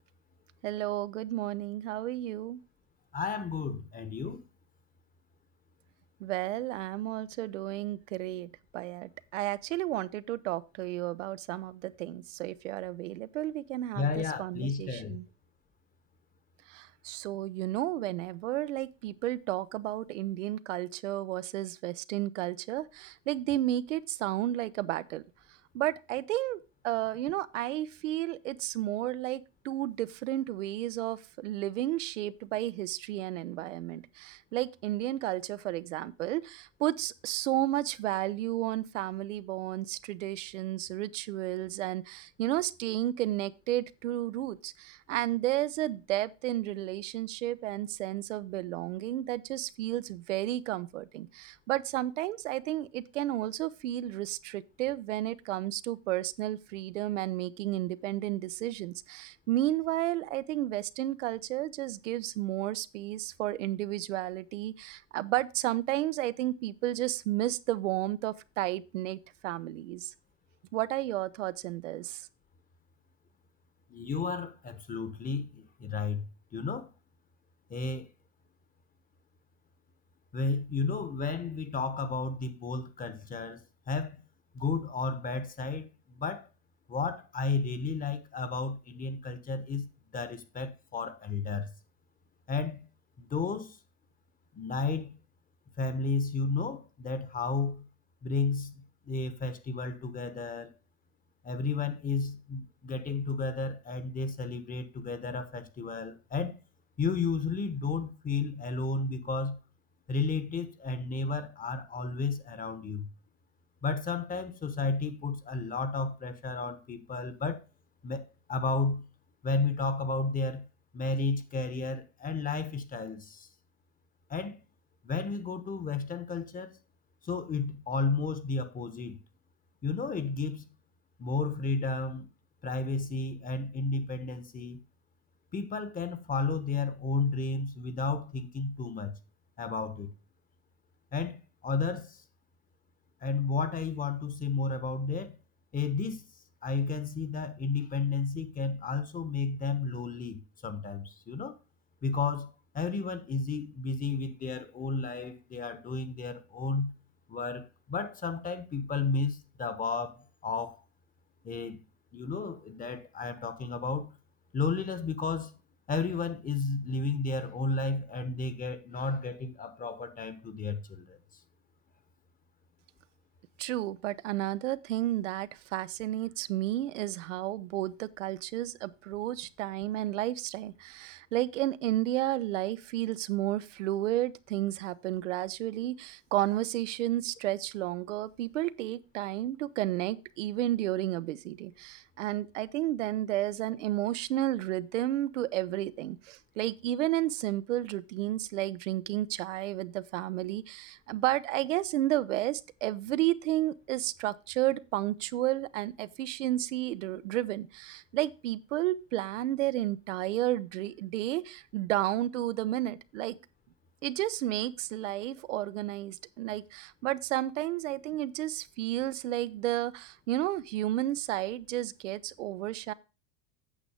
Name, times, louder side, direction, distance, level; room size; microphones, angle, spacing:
voice 1, 0.6-2.6 6.2-15.3 16.7-25.2 25.7-70.1 70.7-72.2 173.6-213.4 214.0-222.9, right 15 dB, 80° right, 0.7 m, -32 dB
voice 2, 3.1-4.4 14.0-15.2 73.9-76.2 76.5-76.9 77.7-78.1 80.3-84.2 84.5-86.5 86.9-89.9 90.1-91.7 92.5-92.9 93.2-93.8 94.5-95.2 95.8-97.8 98.2-98.7 99.1-100.7 101.4-106.6 107.0-109.6 110.1-113.1 113.8-117.6 118.0-119.1 119.4-120.6 120.9-123.5 124.3-124.6 125.0-126.7 127.3-129.2 129.8-130.7 131.2-132.3 132.6-134.8 135.5-139.1 139.6-140.1 141.1-142.2 143.2-145.3 145.7-146.2 146.6-151.5 152.0-156.9 157.3-160.8 161.4-161.8 162.1-164.1 164.5-165.5 165.9-171.2, left 4 dB, 20° left, 1.2 m, -32 dB
8.9 x 6.2 x 4.9 m
hypercardioid pair, 105°, 37 cm